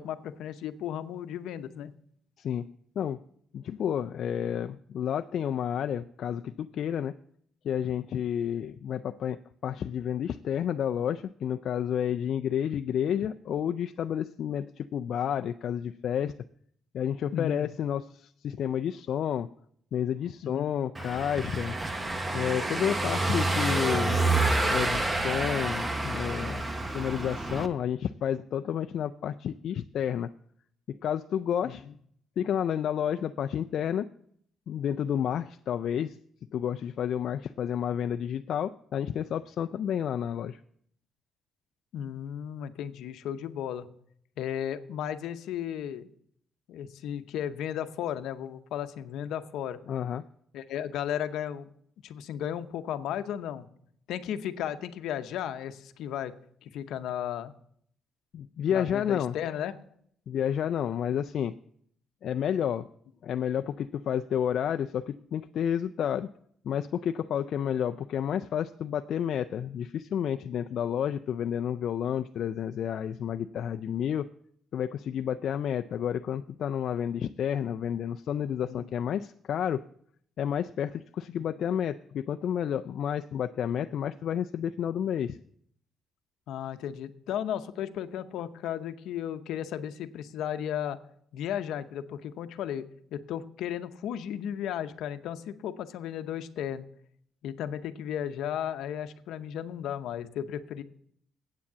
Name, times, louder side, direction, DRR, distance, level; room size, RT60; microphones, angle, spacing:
voice 1, 0.0-1.9 17.3-17.7 20.4-20.8 31.6-31.9 41.9-43.9 44.4-46.1 46.7-49.8 50.5-51.7 52.0-53.7 54.1-56.3 56.6-57.5 58.7-59.8 78.7-78.9 81.4-81.5 86.5-91.0 91.3-96.8 97.4-100.8, left 10 dB, 85° left, 10 dB, 0.7 m, -35 dB
voice 2, 3.5-7.1 7.6-16.3 16.9-19.5 19.9-21.8 22.3-24.2 24.7-26.6 26.9-30.3 31.0-31.8 32.4-34.1 34.7-36.2 36.5-40.6 49.9-50.2 58.3-59.3 60.3-61.5 62.2-62.9 63.2-66.3 66.6-74.3 74.7-79.8 80.4-85.4, left 9 dB, 65° left, 8 dB, 0.3 m, -30 dB
Car passing by / Engine, 20.9-27.7, right 2 dB, 20° right, 1.1 m, -28 dB
8.5 x 7.2 x 7.3 m, 0.67 s
cardioid pair, 90°, 0 cm